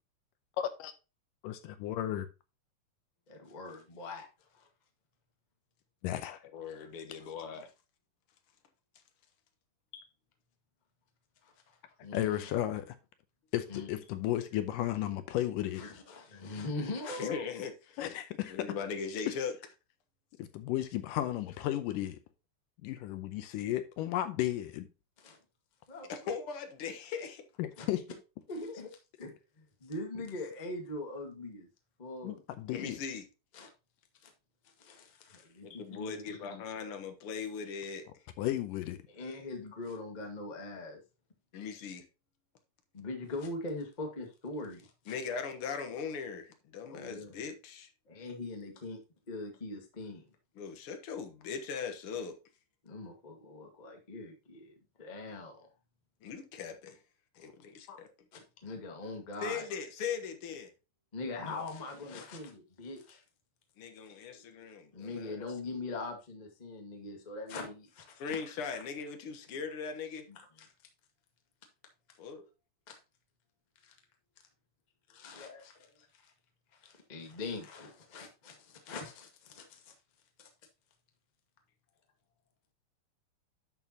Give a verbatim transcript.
What's that word? That word, boy. That word, baby boy. Hey, Rashad, if the, if the boys get behind, I'm gonna play with it. My nigga Jay Chuck. If the boys get behind, I'm gonna play with it. You heard what he said. On my bed. On my bed. This nigga Angel ugly as fuck. Let me see. If the boys get behind, I'm gonna play with it. I'll play with it. And his girl don't got no ass. Let me see. Bitch, go look at his fucking story. Nigga, I don't got him on there. Dumbass oh, bitch. And he in the King, uh, Kia Sting. Bro, shut your bitch ass up. Them motherfuckers look like your kid. Damn. You capping. Niggas capping. Nigga, on God. Send it. Send it then. Nigga, how am I gonna send it, bitch? Nigga on Instagram. Nigga, don't give me the option to send, nigga. So that means screenshot, nigga. What you scared of that nigga? What? Hey, dang.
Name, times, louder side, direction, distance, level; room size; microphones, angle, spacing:
voice 1, 0.6-0.9 1.4-2.3 6.0-6.4 12.1-13.0 13.5-15.8 18.0-18.7 20.4-22.2 22.8-24.9 27.6-28.0 32.2-33.0 38.4-39.0, left 13 dB, 80° left, 2.2 m, -34 dB
voice 2, 3.3-4.7 9.9-10.0 11.4-12.5 13.7-13.9 15.7-17.5 25.2-25.4 25.9-26.3 27.8-27.9 28.5-31.7 32.0-32.4 33.5-33.7 34.2-34.3 34.6-36.6 39.1-41.0 42.9-45.1 46.8-47.4 48.1-49.0 49.3-50.3 52.8-55.7 58.3-59.7 61.1-63.2 64.0-64.4 64.9-68.5 70.3-70.7 72.9-73.0 73.8-73.9 75.1-76.3 76.7-79.9 80.4-80.5, left 2 dB, 25° left, 1.0 m, -42 dB
voice 3, 6.5-7.7 17.2-18.2 18.5-19.5 26.1-27.4 32.7-33.3 35.6-38.0 41.5-42.1 45.1-47.9 50.6-52.4 56.2-57.0 57.3-58.1 59.4-60.7 63.8-65.3 68.2-70.3 72.2-72.4, left 6 dB, 60° left, 1.5 m, -39 dB
11.0 x 6.4 x 2.9 m
omnidirectional pair, 4.0 m